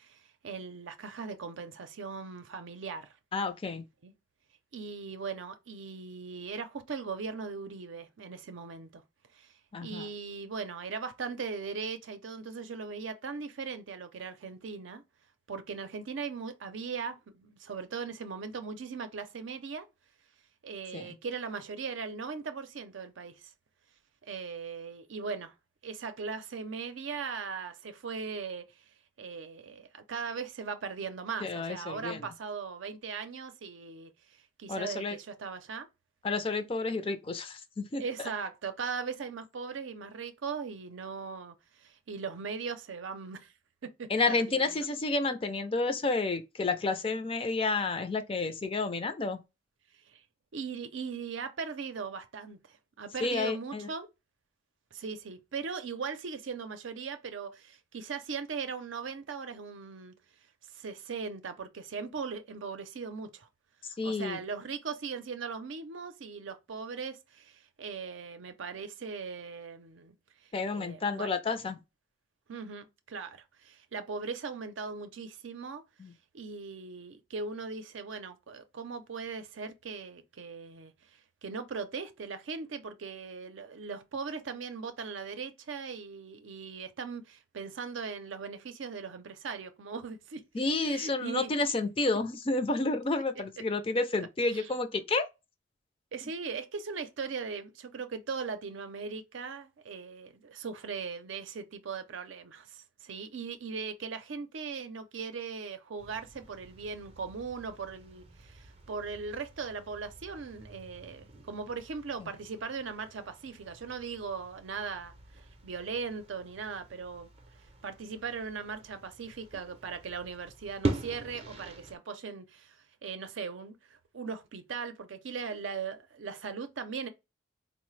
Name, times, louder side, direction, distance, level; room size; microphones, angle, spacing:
voice 1, 0.0-3.1 4.0-4.1 4.7-9.0 9.3-9.5 9.8-15.0 15.5-19.9 20.6-23.5 24.2-25.5 25.8-28.8 29.2-34.1 34.6-35.9 38.0-43.5 43.8-44.9 50.1-50.2 50.5-54.1 54.9-60.1 60.7-63.5 64.0-70.2 70.7-71.3 72.5-75.8 76.3-90.4 90.8-91.6 94.5-94.7 96.1-117.3 117.8-127.1, right 5 dB, 80° right, 0.5 m, -39 dB
voice 2, 3.3-3.8 9.7-10.1 20.9-21.1 31.4-32.2 34.7-35.2 36.2-38.3 44.1-49.4 53.2-53.9 64.0-64.4 70.5-71.8 76.0-76.1 90.5-95.3, left 3 dB, 30° left, 0.4 m, -30 dB
sound 1, 106.0-122.0, right 2 dB, 30° right, 0.5 m, -43 dB
3.9 x 2.0 x 3.1 m
head